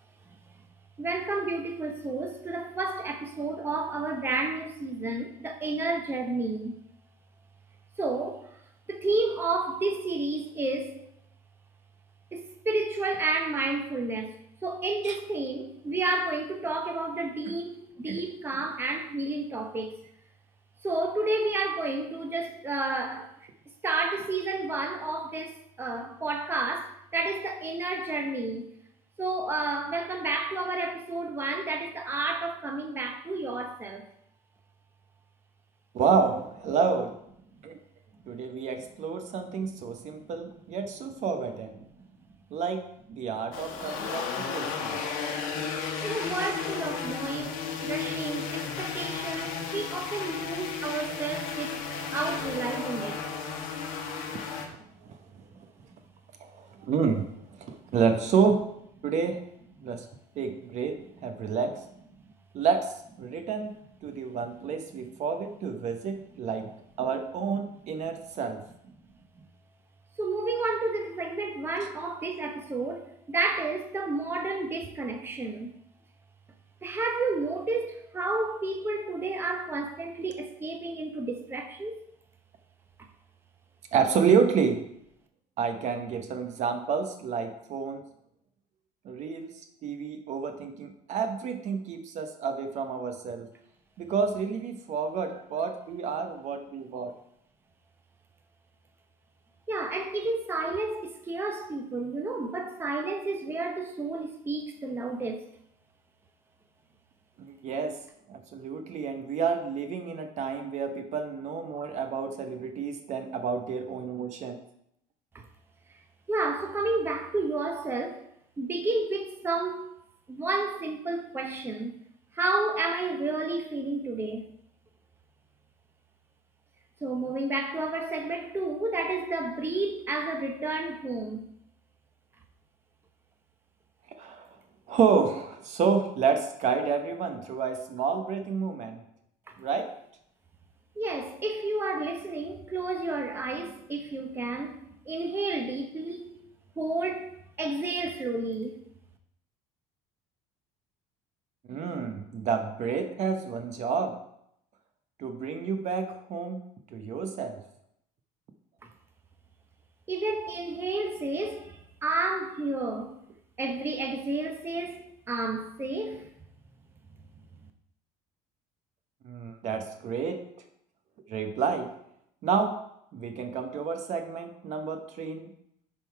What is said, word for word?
Welcome, beautiful souls, to the first episode of our brand new season, The Inner Journey. So, the theme of this series is spiritual and mindfulness. So, in this theme, we are going to talk about the deep, deep, calm, and healing topics. So, today we are going to just uh, start the season one of this uh, podcast, that is the inner journey. So, uh, welcome back to our episode one, that is the art of coming back to yourself. Wow, hello. Today we explore something so simple yet so forgotten, like the art of coming back to yourself. In a world full of noise, rushing, expectations, we often lose ourselves without realizing it. Hmm. Let's so today let's take breath and relax. Let's return to the one place we forget to visit, like our own inner self. So, moving on to the segment one of this episode, that is the modern disconnection. Have you noticed how people today are constantly escaping into distractions? Absolutely. I can give some examples like phones, reels, T V, overthinking. Everything keeps us away from ourselves because really we forgot what we are, what we want. Yeah, and even silence scares people, you know, but silence is where the soul speaks the loudest. Yes, absolutely. And we are living in a time where people know more about celebrities than about their own emotions. Yeah, so coming back to yourself, begin with some one simple question. How am I really feeling today? So moving back to our segment two, that is the breathe as a return home. Oh, so let's guide everyone through a small breathing movement, right? Yes, if you are listening, close your eyes if you can. Inhale deeply, hold, exhale slowly. Hmm, the breath has one job to bring you back home to yourself. Even inhale says, I'm here. Every exhale says, I'm safe. Hmm, that's great. Reply. Now we can come to our segment number three.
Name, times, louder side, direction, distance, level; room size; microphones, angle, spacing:
voice 1, 1.0-6.8 8.0-8.5 8.9-11.1 12.3-14.4 14.6-20.0 20.8-23.4 23.8-28.7 29.2-34.1 46.0-51.8 52.1-53.2 69.4-69.5 70.2-75.8 76.8-82.0 99.7-105.5 115.3-115.5 116.3-118.3 118.6-119.9 120.3-121.9 122.3-124.5 127.0-131.5 139.5-139.6 141.0-146.4 146.8-148.8 160.1-163.2 163.6-166.3, right 3 dB, 15° right, 0.8 m, -31 dB
voice 2, 35.9-37.1 37.6-37.8 38.3-41.8 42.5-42.8 43.1-45.0 56.4-56.5 56.8-57.3 57.6-58.6 59.0-59.4 59.8-60.1 60.4-61.8 62.5-63.7 64.0-66.7 67.0-68.6 83.9-84.8 85.6-88.0 89.0-89.5 89.8-93.5 94.0-97.1 107.4-108.0 108.3-114.6 134.2-134.5 134.9-139.0 139.6-139.9 151.7-154.1 155.2-156.6 156.9-157.6 169.2-170.4 171.3-171.9 172.4-172.7 173.1-175.5, right 6 dB, 55° right, 1.0 m, -29 dB
sound 1, 43.5-54.7, left 6 dB, 80° left, 1.3 m, -34 dB
10.5 x 3.8 x 4.6 m
cardioid pair, 125°, 14 cm